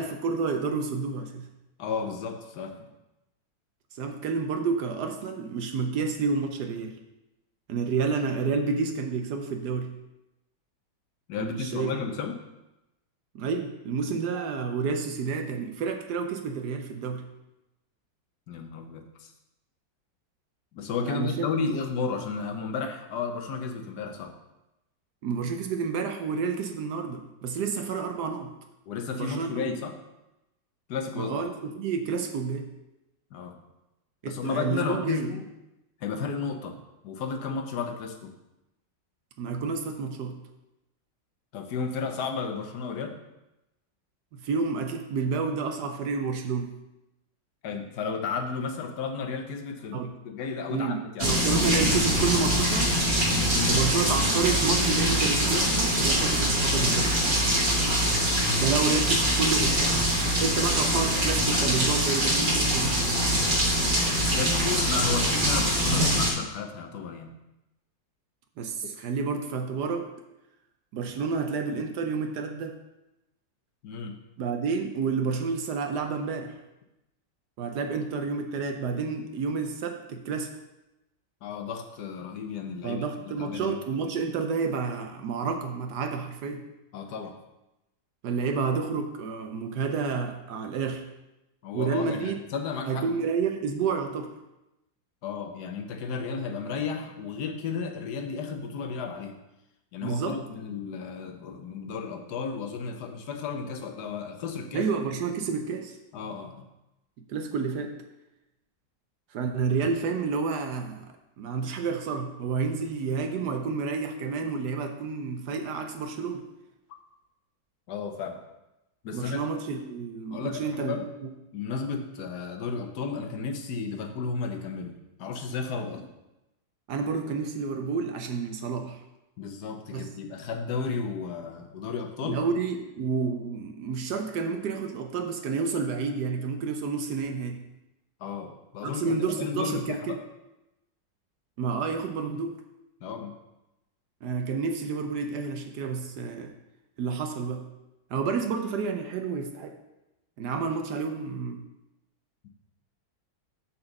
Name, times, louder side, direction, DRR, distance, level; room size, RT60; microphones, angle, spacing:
voice 1, 0.0-1.5 3.9-7.0 7.7-9.9 11.4-11.9 13.3-17.3 21.1-21.7 25.2-28.5 29.2-29.6 31.1-32.7 34.2-35.3 39.4-40.4 44.4-46.7 49.9-50.1 50.7-53.0 53.7-57.1 58.6-63.0 68.6-70.1 70.9-72.8 74.4-76.6 77.6-80.5 82.8-86.7 88.2-91.0 91.7-92.4 92.9-94.3 100.0-100.4 104.7-106.0 107.3-108.0 109.3-111.1 111.4-116.5 119.1-121.3 126.9-129.0 129.9-130.1 132.2-137.6 138.8-140.2 141.6-142.5 144.2-146.5 147.0-147.7 148.1-149.8 150.4-151.7, right 5 dB, 70° right, 5 dB, 1.2 m, -30 dB
voice 2, 1.8-2.9 11.3-12.3 18.5-19.3 20.7-24.3 28.9-30.0 30.9-31.4 33.3-33.5 34.2-35.4 36.0-36.8 37.0-38.3 41.5-43.1 47.6-50.0 50.2-51.3 53.5-53.8 64.3-67.3 73.8-74.2 81.4-83.8 86.9-87.3 91.6-93.1 95.2-99.4 99.9-104.8 106.1-106.6 117.9-118.4 119.0-119.4 120.3-121.1 121.5-126.1 129.4-132.4 138.2-140.2 143.0-143.3, left 5 dB, 65° left, 5 dB, 1.3 m, -33 dB
sound 1, 51.2-66.3, equal, 30° right, 1.2 m, -24 dB
7.0 x 4.2 x 6.5 m, 0.93 s
omnidirectional pair, 2.0 m